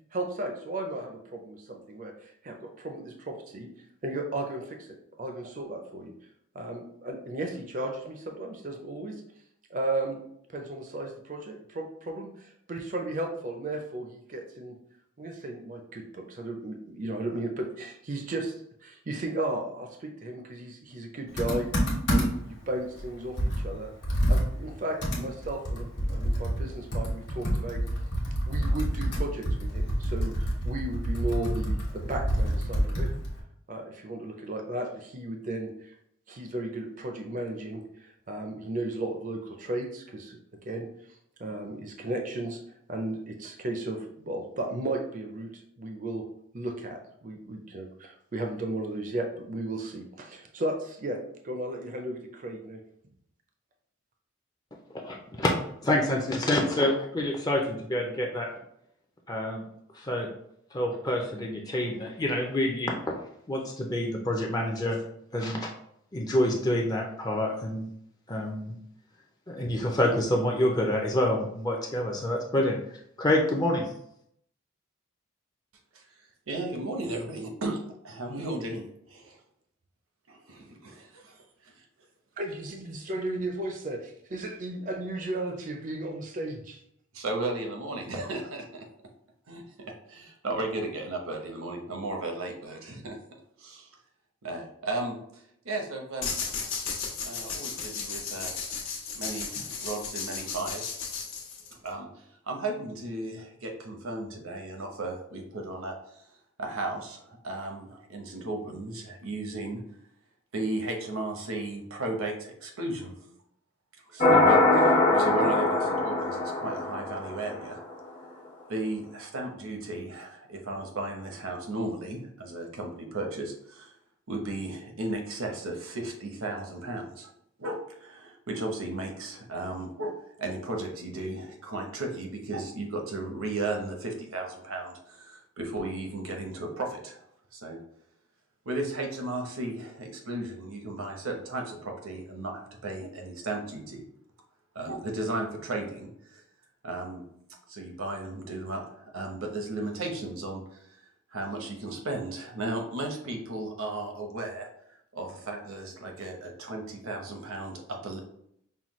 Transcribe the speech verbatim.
helps out. So I might have a problem with something where, hey, I've got a problem with this property, and you go, I'll go and fix it. I'll go and sort that for you. Um, and, and yes, he charges me sometimes, he doesn't always. Um, depends on the size of the project, pro problem. But he's trying to be helpful, and therefore he gets in. I'm going to say my good books. I don't, you know, I don't mean it, but he's just. You think, oh, I'll speak to him because he's he's a good guy. You bounce things off each other. And in fact, myself and, and my business partner, we talked about we would do projects with him. So we would be more the, the background side of it, uh, if you want to look at it like that. But he would then. He's very good at project managing. Um, he knows a lot of local trades because, again, um, his connections, and it's a case of, well, that might be a route we will look at. We, we, you know, we haven't done one of those yet, but we will see. So that's, yeah, go on, I'll let you hand over to Craig now. Thanks, Anthony. It's uh, really exciting to be able to get that um, third, twelfth person in your team that, you know, really wants to be the project manager and enjoys doing that part, and um, and you can focus on what you're good at as well and work together. So that's brilliant. Craig, good morning. Yeah, good morning, everybody. How are you all doing? And you seem to struggle with your voice there. Is it the unusuality of being on stage? So early in the morning. Not very good at getting up early in the morning. I'm more of a late bird. No. Um, yeah, so I've um, uh, always busy with uh, many rods in many fires. Um, I'm hoping to get confirmed today an offer we put on a, a house um, in St Albans using the H M R C probate exclusion. So, uh, so where I live in St Albans, it's quite a high value area. The stamp duty, if I was buying this house normally as a company purchase, would be in excess of fifty thousand pounds, which obviously makes um, any project you do quite tricky because you've got to re-earn the fifty thousand pounds before you even get into a profit. So with this H M R C exclusion, you can buy certain types of property and not have to pay any stamp duty. Um, they're designed for trading, um, so you buy them, do them up, um, but there's limitations on how much you can spend. Now, most people are aware of the fact that there's like a, a twenty thousand pound upper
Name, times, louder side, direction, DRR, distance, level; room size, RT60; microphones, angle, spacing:
voice 1, 0.0-3.7 4.0-6.1 6.5-9.2 9.7-10.2 10.5-14.7 15.2-18.5 18.8-23.9 24.3-27.8 28.5-33.1 33.7-36.0 36.3-42.6 42.9-46.2 46.5-51.2 51.4-52.8 82.4-86.8, right 2 dB, 40° right, 3 dB, 0.5 m, -35 dB
Computer keyboard, 21.4-22.5 23.0-23.1 23.4-26.7 26.9-33.4, equal, 50° left, 1.1 m, -28 dB
voice 2, 54.9-55.5 55.8-58.5 59.3-59.6 59.9-60.3 60.7-63.0 63.5-65.0 65.3-65.7 66.1-67.8 68.3-68.7 69.5-72.8 73.2-73.8, left 1 dB, 20° left, 0 dB, 0.4 m, -27 dB
voice 3, 76.5-79.4 80.3-81.4 87.1-88.9 89.5-89.6 90.1-93.2 93.6-93.9 94.4-96.3 97.2-100.9 101.8-106.3 106.6-109.8 110.5-113.1 114.1-117.8 118.7-123.9 124.3-127.3 127.6-130.1 130.4-137.2 137.5-137.8 138.7-144.0 144.7-146.4 146.8-147.2 147.7-151.0 151.3-158.2, right 2 dB, 80° right, 2 dB, 0.8 m, -35 dB
sound 1, 96.2-101.9, left 5 dB, 75° left, 1.0 m, -35 dB
sound 2, 114.2-117.6, left 2 dB, 35° left, 0.8 m, -22 dB
5.6 x 2.3 x 3.0 m, 0.71 s
head